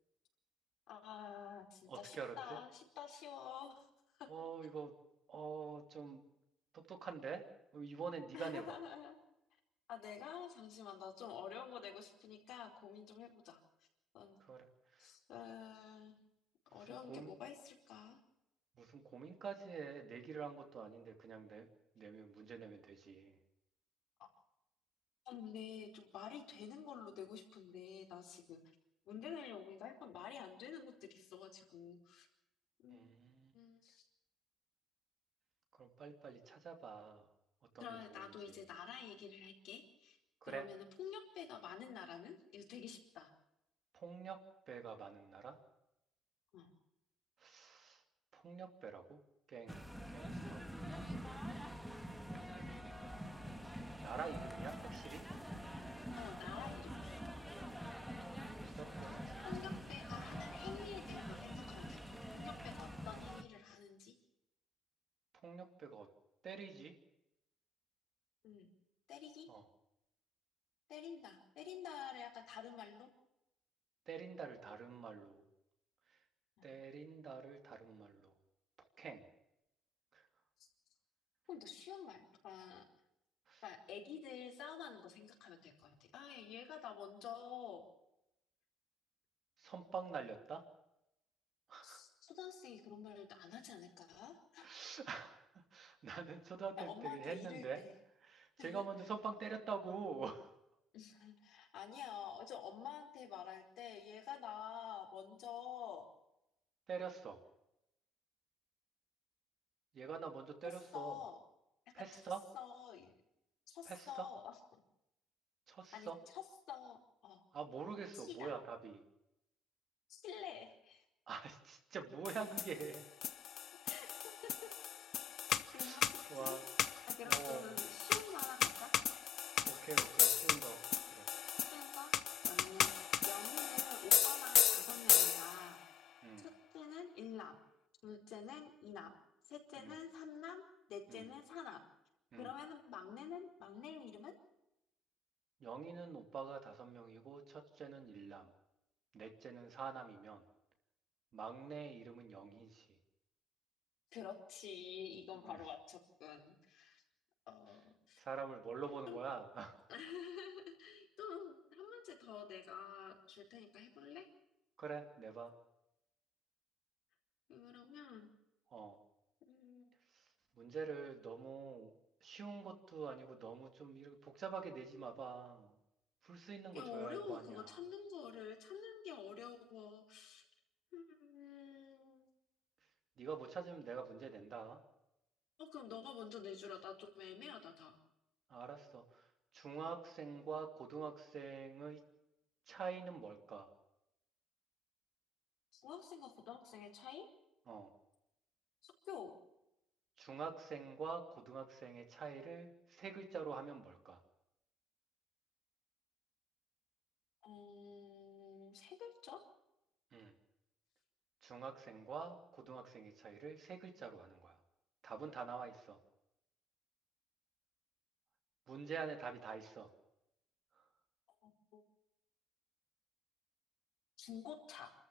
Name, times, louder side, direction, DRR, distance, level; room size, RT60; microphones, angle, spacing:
voice 1, 0.9-3.9 4.2-4.3 8.3-9.2 9.9-13.6 14.1-14.4 15.0-16.2 16.7-18.2 25.3-28.6 29.1-32.3 32.8-33.0 33.5-34.0 37.8-40.2 40.5-43.3 46.5-46.7 50.4-50.5 56.2-57.2 59.0-59.2 59.4-64.1 68.4-68.7 69.1-69.5 70.9-73.1 76.6-76.7 81.5-82.8 83.6-87.8 91.8-94.7 96.8-97.9 98.6-98.9 100.9-106.1 110.6-111.4 112.5-113.1 113.7-114.6 115.9-117.4 118.1-118.6 120.1-121.0 123.8-124.1 124.4-124.7 125.7-126.6 127.1-128.9 131.6-132.1 132.4-135.8 136.4-137.6 138.0-139.1 139.5-140.6 140.9-141.8 142.4-144.4 154.1-157.0 157.5-158.2 159.1-159.2 159.9-164.3 167.5-168.3 169.5-169.8 176.7-180.4 180.9-182.3 185.6-187.9 195.7-197.3 198.8-199.3 207.4-209.4 221.4-221.8 224.2-224.9, left 8 dB, 65° left, 2 dB, 4.6 m, -50 dB
voice 2, 1.9-2.6 4.3-4.9 5.3-6.2 6.7-7.4 7.7-8.8 14.4-14.7 14.9-15.1 16.7-17.4 18.8-21.7 21.9-23.3 32.9-33.5 35.8-37.2 37.7-38.3 40.4-40.7 43.9-44.4 44.7-45.6 47.4-48.0 48.3-49.2 49.5-49.8 50.1-50.7 52.5-53.0 54.0-55.2 58.3-59.6 65.4-66.1 66.4-66.9 69.5-69.6 74.1-75.4 76.1-76.2 76.6-78.3 78.8-79.2 80.1-80.3 83.5-83.6 89.6-90.6 91.7-92.0 94.6-97.8 98.2-100.5 106.9-107.4 109.9-111.2 111.9-112.4 113.9-114.3 115.7-116.2 117.5-119.0 121.3-123.1 125.7-126.6 127.2-127.7 129.6-131.3 136.2-136.5 139.8-139.9 141.1-141.3 142.3-142.5 145.6-148.5 149.1-150.4 151.3-152.9 155.4-155.6 158.2-159.8 164.8-165.5 168.7-169.0 170.1-170.2 170.5-171.9 172.2-175.7 176.2-177.7 183.2-184.8 188.5-189.3 189.5-192.0 192.7-193.7 197.7-197.9 200.2-204.2 210.1-210.3 211.4-214.6 215.0-216.0 218.7-219.9 220.8-220.9, right 5 dB, 40° right, 5 dB, 2.8 m, -47 dB
sound 1, 49.7-63.4, equal, 5° right, 1.5 m, -47 dB
sound 2, 122.3-135.8, left 10 dB, 50° left, 0.9 m, -35 dB
29.0 x 14.0 x 7.4 m, 0.85 s
cardioid pair, 160°, 0 cm